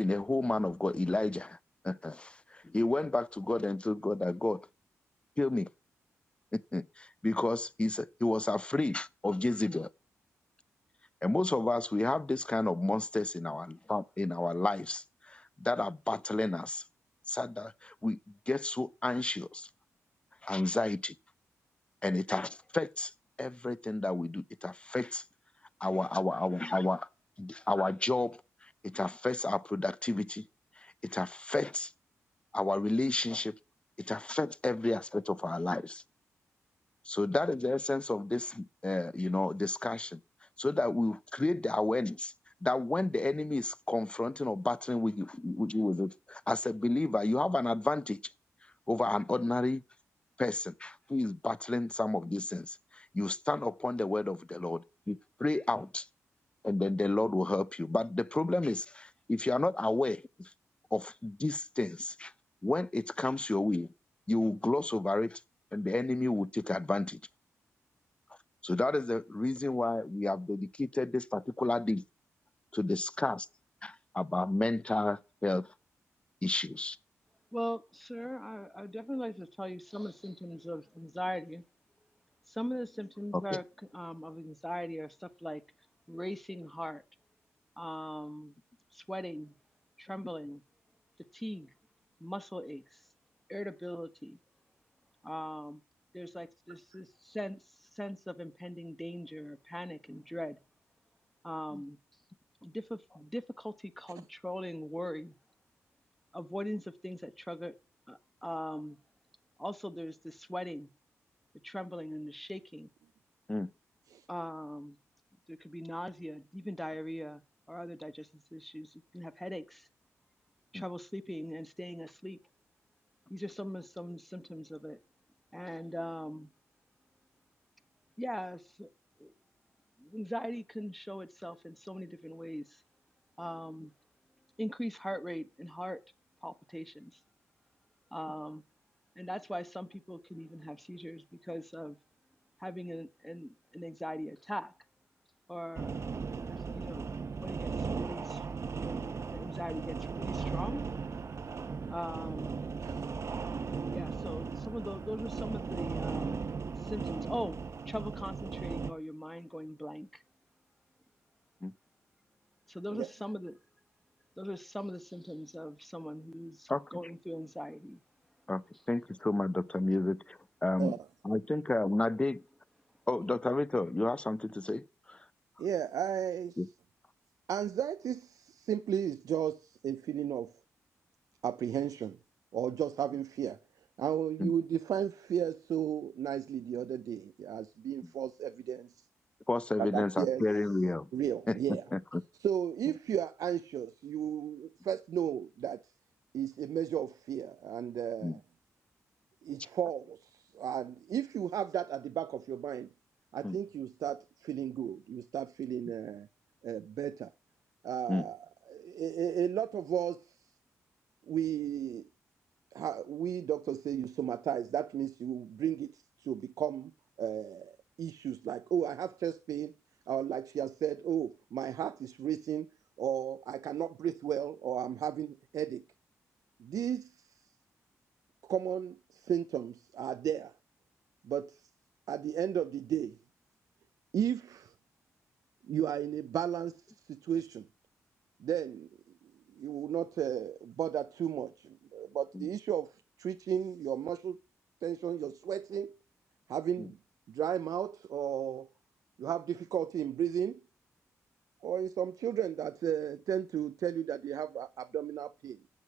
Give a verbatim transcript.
in a whole man of God, Elijah. He went back to God and told God that, God, kill me. Because he's, he was afraid of Jezebel. And most of us, we have this kind of monsters in our, in our lives that are battling us, so that we get so anxious, anxiety, and it affects everything that we do. It affects our, our, our, our, our job. It affects our productivity. It affects our relationship. It affects every aspect of our lives. So that is the essence of this, uh, you know, discussion, so that we create the awareness that when the enemy is confronting or battling with you, with you with it, as a believer, you have an advantage over an ordinary person who is battling some of these things. You stand upon the word of the Lord, you pray out, and then the Lord will help you. But the problem is, if you are not aware of these things, when it comes your way, you will gloss over it, and the enemy will take advantage. So that is the reason why we have dedicated this particular day to discuss about mental health issues. Well, sir, I, I definitely like to tell you some of the symptoms of anxiety. Some of the symptoms okay. are, um, of anxiety are stuff like racing heart, um, sweating, trembling, fatigue, muscle aches, irritability. Um, there's like this, this sense sense of impending danger, panic, and dread. Um, diff- difficulty controlling worry, avoidance of things that trigger. Uh, um, also, there's the sweating, the trembling, and the shaking. Mm. Um, there could be nausea, even diarrhea, or other digestive issues. You can have headaches, mm. trouble sleeping, and staying asleep. These are some of some symptoms of it. And um, yes, anxiety can show itself in so many different ways. Um, increased heart rate and heart palpitations. Um, and that's why some people can even have seizures because of having an, an, an anxiety attack, or you know, when it gets really, when anxiety gets really strong. Um, yeah, so some of those, those are some of the um, symptoms. Oh, trouble concentrating or your mind going blank. So those yeah. are some of the those are some of the symptoms of someone who's okay. going through anxiety. Okay, thank you so much, Doctor Music. Um, I think uh, when I did, oh, Doctor Vito, you have something to say? Yeah, I anxiety simply is just a feeling of apprehension or just having fear. And you define fear so nicely the other day as being false evidence. False evidence appearing real. Real, yeah. So if you are anxious, you first know that it's a measure of fear and uh, mm. it's false. And if you have that at the back of your mind, I mm. think you start feeling good. You start feeling uh, uh, better. Uh, mm. a, a lot of us, we we doctors say you somatize. That means you bring it to become uh, issues like, oh, I have chest pain, or like she has said, oh, my heart is racing, or I cannot breathe well, or I'm having headache. These common symptoms are there, but at the end of the day, if you are in a balanced situation, then you will not uh, bother too much. But the issue of treating your muscle tension, your sweating, having dry mouth, or you have difficulty in breathing, or in some children that uh, tend to tell you that they have uh, abdominal pain.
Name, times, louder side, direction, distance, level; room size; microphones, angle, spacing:
voice 1, 0.0-1.6 1.8-4.7 5.4-5.7 6.5-9.9 11.2-16.8 17.3-18.2 18.5-19.7 20.4-21.1 22.0-23.1 23.4-25.2 25.8-27.1 27.4-28.4 28.8-30.5 30.8-31.9 32.5-33.5 34.0-36.0 37.1-40.2 40.6-42.3 42.6-48.2 48.9-49.8 50.4-56.1 56.6-60.5 60.9-62.3 62.6-63.9 64.3-65.4 65.7-67.2 68.6-72.0 72.7-73.5 73.8-75.7 76.4-77.0 83.3-83.4 101.7-101.8 113.5-113.7 120.7-120.8 161.6-161.7 166.7-166.9 168.5-170.9 171.2-172.4 173.1-175.2 176.6-176.7 184.4-184.5 189.5-191.1 191.5-191.6 191.9-192.2 198.2-198.4 203.4-203.6 208.1-208.3 242.3-242.5 246.8-246.9, left 2 dB, 20° left, 0.7 m, -31 dB
voice 2, 77.5-81.6 82.5-83.6 83.9-85.6 86.1-87.0 87.8-88.5 88.9-89.5 90.0-90.6 91.3-91.7 92.2-93.0 93.5-94.4 95.2-95.8 96.1-100.6 101.4-102.0 102.6-105.3 106.3-107.7 108.1-109.0 109.6-110.9 111.6-112.9 114.3-115.0 115.5-117.4 117.7-119.9 120.7-122.4 123.3-125.0 125.5-126.5 128.2-128.9 129.2-129.3 130.0-132.8 133.4-133.9 134.6-136.0 136.4-137.2 138.1-138.6 139.1-142.0 142.6-144.7 145.5-146.0 146.5-147.1 147.4-148.5 148.7-150.8 151.9-152.5 153.9-156.4 156.8-157.6 157.9-160.2 162.7-163.6 164.4-168.0, equal, ahead, 1.2 m, -41 dB
sound 1, 145.8-158.9, right 5 dB, 50° right, 1.0 m, -37 dB
voice 3, 175.6-176.6 177.5-180.5 181.4-182.2 182.5-183.6 184.0-188.9 189.8-190.4 191.1-191.8 192.4-195.8 196.3-198.4 199.4-202.9 203.3-206.3 206.6-207.3 207.8-208.4 208.7-210.3 211.3-212.1 212.7-216.9 217.2-219.7 220.1-222.7 223.0-225.8 226.6-227.1 228.4-230.5 231.2-231.6 232.1-233.2 234.1-234.7 235.7-236.8 237.1-237.7 238.4-238.9 239.6-242.9 243.2-244.4 244.8-246.0 246.5-247.0 247.3-248.7 249.2-250.6 251.6-255.6, right 9 dB, 75° right, 0.5 m, -34 dB
8.2 x 6.4 x 7.1 m
cardioid pair, 60°, 6 cm